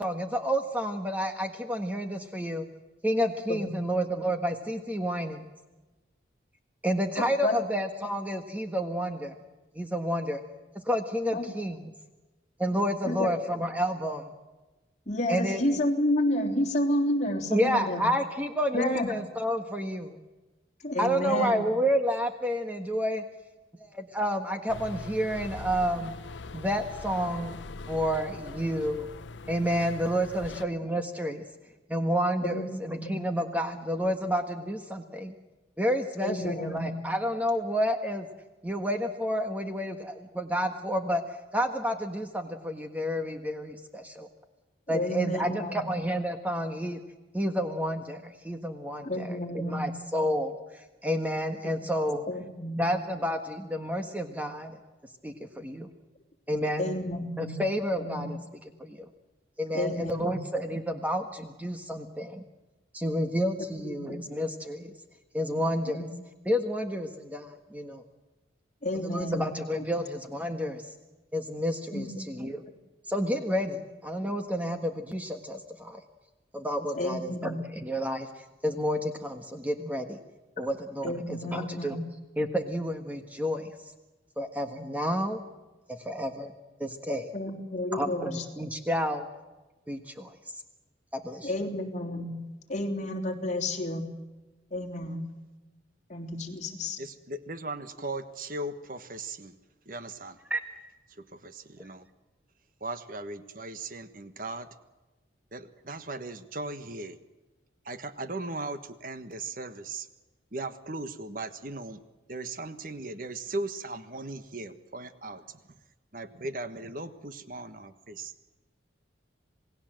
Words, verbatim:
song. It's an old song, but I, I keep on hearing this for you. King of Kings and Lord of the Lord by C C Winans. And the title of that song is He's a Wonder. He's a Wonder. It's called King of Kings and Lord of the Lord from our album. Yes, and it, He's a Wonder. He's a Wonder. So yeah, wonder. I keep on hearing that song for you. Amen. I don't know why. When we were laughing and joy, um, I kept on hearing um, that song for you. Amen. The Lord's going to show you mysteries and wonders in the kingdom of God. The Lord's about to do something very special in your life. I don't know what is you're waiting for and what you're waiting for God for, but God's about to do something for you very, very special. But and I just kept on hearing that song. He, he's a wonder. He's a wonder in my soul. Amen. And so that's about to, the mercy of God is speaking for you. Amen. Amen. The favor of God is speaking for you. Amen. Amen. And the Lord said He's about to do something to reveal to you His mysteries, His wonders. There's wonders in God, you know. And the Lord's about to reveal His wonders, His mysteries to you. So get ready. I don't know what's going to happen, but you shall testify about what God has done in your life. There's more to come, so get ready for what the Lord is about to do. He said you will rejoice forever now and forever this day. You shall rejoice. God bless you. Amen. Amen. God bless you. Amen. Thank you, Jesus. This this one is called chill prophecy. You understand? Chill prophecy, you know. Whilst we are rejoicing in God, that's why there's joy here. I can I don't know how to end the service. We have closed, but you know, there is something here. There is still some honey here pouring out. And I pray that may the Lord put smile on our face.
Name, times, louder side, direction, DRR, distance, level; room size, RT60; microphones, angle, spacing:
voice 1, 0.0-2.6 3.0-5.5 6.8-9.4 9.7-10.4 10.8-11.8 12.6-14.3 15.3-15.6 17.5-20.2 21.0-23.2 23.8-26.1 26.5-27.6 27.9-29.1 29.5-31.4 31.9-35.3 35.8-38.3 38.6-41.2 41.5-44.3 44.9-47.0 47.3-52.2 52.8-54.8 55.2-55.9 56.5-56.9 57.4-58.4 58.8-59.0 59.6-62.4 62.9-64.9 65.3-66.1 66.4-68.0 68.9-70.8 71.3-72.6 73.1-76.0 76.5-78.3 78.6-80.2 80.6-82.0 82.4-83.7 84.4-85.4 85.9-86.5 86.8-87.3 87.9-89.2 89.9-90.3 91.1-91.5 100.5-100.6, equal, 10° right, 6 dB, 1.4 m, -30 dB
voice 2, 7.2-7.6 11.3-11.4 13.0-13.3 15.1-18.0 18.7-19.1 20.8-21.6 32.4-33.1 36.2-37.0 44.9-45.9 49.0-49.9 52.3-52.8 56.8-57.6 58.0-58.3 59.7-60.3 63.6-64.2 65.9-66.0 68.8-69.9 71.9-72.1 72.4-72.5 76.9-77.6 81.0-82.0 87.3-88.4 91.4-94.1 94.7-95.3 96.1-97.0, left 1 dB, 40° left, 3 dB, 3.3 m, -31 dB
sound 1, 24.7-30.6, left 3 dB, 85° left, 0.8 m, -42 dB
voice 3, 97.0-99.5 99.8-100.4 101.1-102.1 102.8-104.7 105.5-107.2 107.8-110.1 110.5-112.0 112.3-115.6 116.1-118.3, right 2 dB, 45° right, 11 dB, 1.4 m, -38 dB
28.0 x 19.0 x 7.7 m, 1.2 s
head